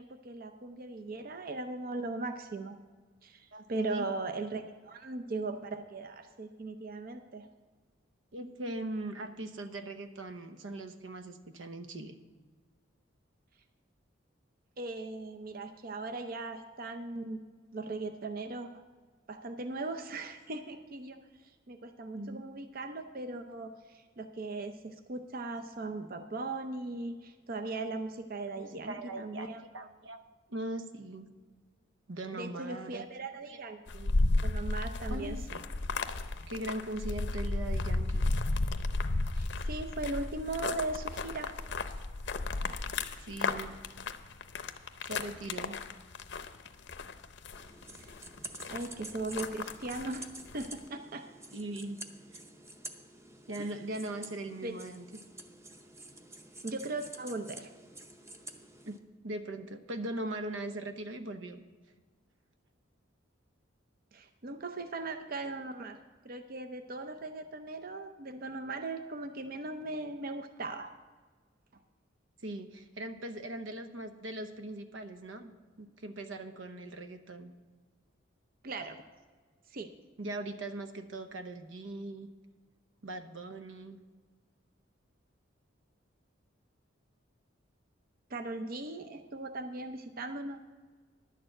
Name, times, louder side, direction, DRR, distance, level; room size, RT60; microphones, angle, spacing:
voice 1, 0.0-2.8 3.2-7.5 14.8-17.4 17.7-18.8 19.3-29.6 32.3-34.1 34.4-35.6 39.3-41.6 48.0-48.1 48.7-51.2 53.6-53.7 54.6-54.7 56.6-57.7 64.1-66.0 66.2-70.9 78.6-79.0 79.7-79.9 88.3-90.6, right 2 dB, 50° right, 7 dB, 0.6 m, -39 dB
voice 2, 3.5-4.1 8.3-12.2 22.1-22.4 28.6-30.2 30.5-31.3 32.1-33.0 33.5-33.6 35.1-35.5 36.5-38.3 43.2-43.7 45.0-45.8 51.5-52.0 53.5-55.0 58.9-59.0 59.2-61.6 72.4-75.5 75.8-77.5 80.2-82.3 83.0-84.0, right 1 dB, 85° right, 8 dB, 0.8 m, -40 dB
sound 1, 33.9-50.8, left 2 dB, 65° left, 0.6 m, -33 dB
sound 2, 47.5-59.0, right 2 dB, 15° right, 0.7 m, -49 dB
11.0 x 6.7 x 7.7 m, 1.4 s
head